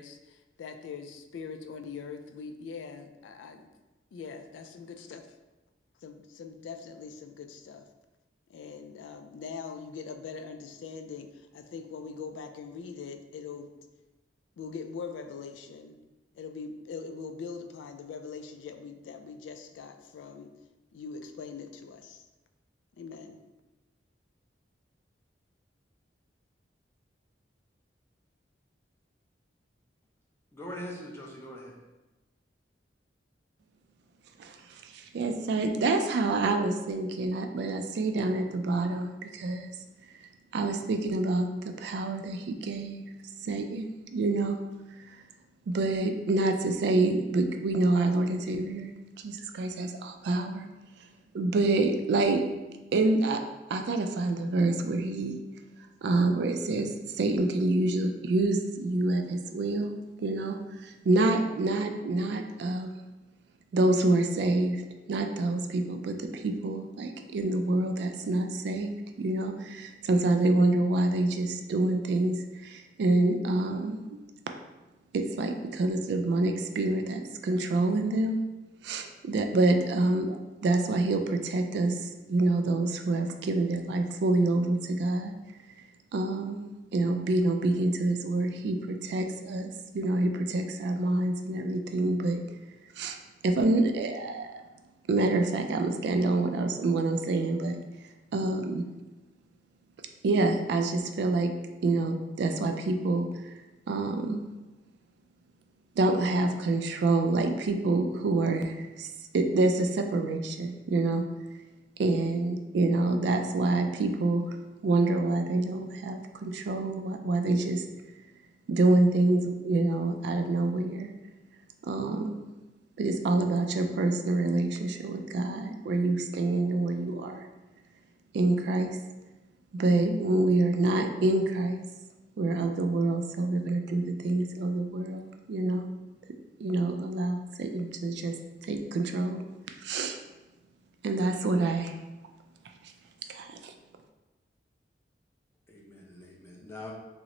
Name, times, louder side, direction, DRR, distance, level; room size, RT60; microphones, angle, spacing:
voice 1, 0.0-3.7 4.1-5.2 6.0-7.9 8.5-13.7 14.6-16.0 16.3-20.5 20.9-22.2 23.0-23.4, left 5 dB, 90° left, 7 dB, 0.3 m, -42 dB
voice 2, 30.5-31.7 145.7-146.9, left 1 dB, 15° left, -2 dB, 0.5 m, -42 dB
voice 3, 34.4-39.7 40.5-43.1 43.4-44.6 45.7-48.9 49.2-50.6 51.3-52.4 52.9-53.4 53.7-55.4 56.0-59.9 60.2-62.9 63.7-64.8 65.1-74.2 75.1-78.4 78.8-85.3 86.1-86.6 86.9-92.4 93.0-93.2 93.4-94.6 95.1-97.8 98.3-98.8 100.2-103.5 103.9-104.4 106.0-111.2 112.0-114.6 114.8-117.8 118.7-121.1 121.8-122.3 123.0-127.5 128.3-128.9 129.7-131.8 132.4-135.9 136.6-138.3 138.6-139.4 139.8-140.2 141.0-142.0 143.3-143.7, right 2 dB, 65° right, 6 dB, 0.3 m, -27 dB
3.7 x 2.0 x 2.9 m, 1.1 s
head